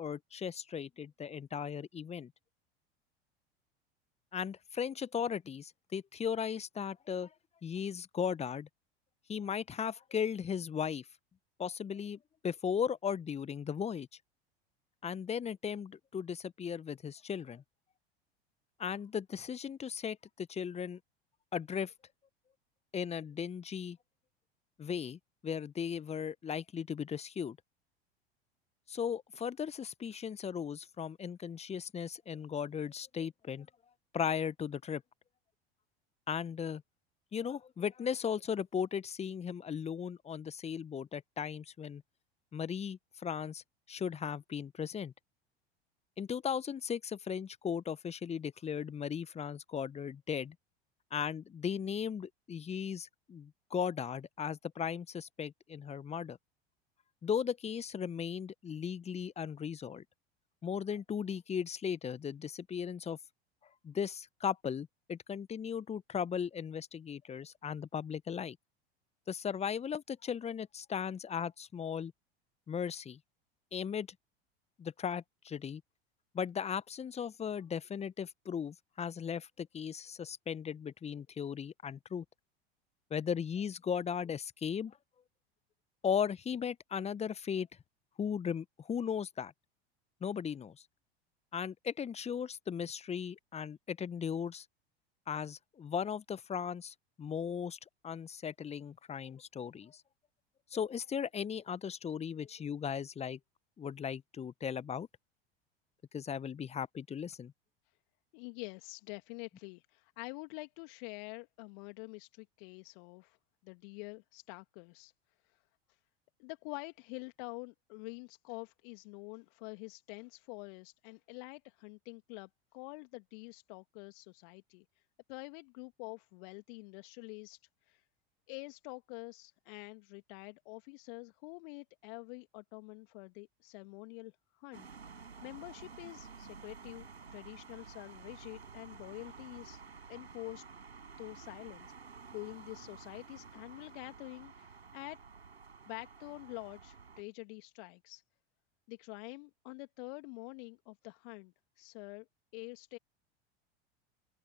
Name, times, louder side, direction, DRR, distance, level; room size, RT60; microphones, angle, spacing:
voice 1, 0.0-2.3 4.3-7.3 7.6-8.7 9.3-11.1 11.6-14.1 15.0-17.6 18.8-21.0 21.5-21.9 22.9-24.0 24.8-27.6 28.9-33.7 34.1-35.0 36.3-36.8 37.3-42.0 42.5-43.6 43.9-45.1 46.2-50.5 51.1-56.4 57.2-60.0 60.6-63.2 63.8-68.6 69.3-72.1 72.7-73.2 73.7-74.1 74.8-75.8 76.3-82.2 83.1-85.0 86.0-87.7 88.2-89.5 90.2-90.8 91.5-94.7 95.3-100.0 100.7-103.4 103.8-105.1 106.1-107.5, left 7 dB, 20° left, 1.0 m, -37 dB
voice 2, 108.3-113.4 113.6-115.1 115.4-115.6 116.4-124.8 125.3-127.6 127.9-128.0 128.5-134.9 135.4-139.8 140.1-140.6 141.2-141.9 142.3-145.2 145.9-148.2 148.9-152.3 152.5-153.0, left 38 dB, 50° left, 2.0 m, -47 dB
sound 1, 134.7-147.2, right 5 dB, 80° right, 5.9 m, -52 dB
open air
figure-of-eight pair, 80°, 31 cm